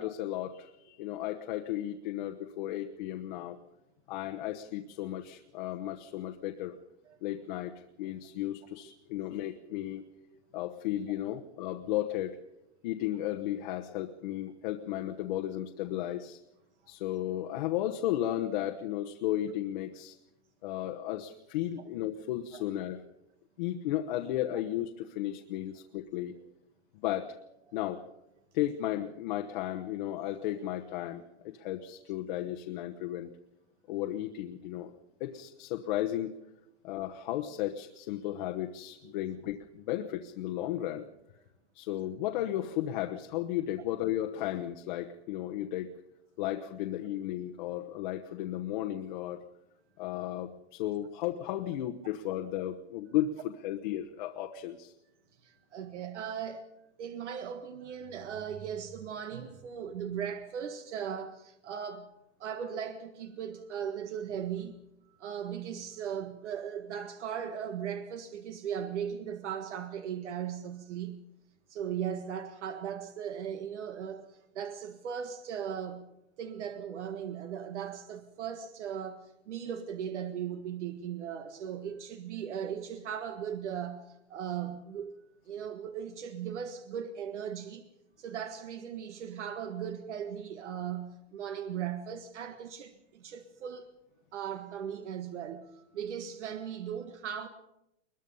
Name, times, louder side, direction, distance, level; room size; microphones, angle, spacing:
voice 1, 0.0-3.6 4.1-6.8 7.2-7.7 8.0-10.0 10.5-12.4 12.8-16.4 16.9-20.1 20.6-23.0 23.6-26.3 27.0-27.4 27.7-28.0 28.5-33.3 33.9-34.9 35.2-36.3 36.8-41.1 41.7-45.9 46.4-49.4 50.0-53.3 53.6-54.9, left 13 dB, 40° left, 1.1 m, -34 dB
voice 2, 55.4-56.7 57.0-62.1 62.4-64.8 65.1-71.2 71.7-76.1 76.4-85.2 85.4-87.9 88.2-93.9 94.3-97.5, right 8 dB, 70° right, 1.7 m, -38 dB
22.0 x 21.5 x 5.5 m
supercardioid pair, 165°, 36 cm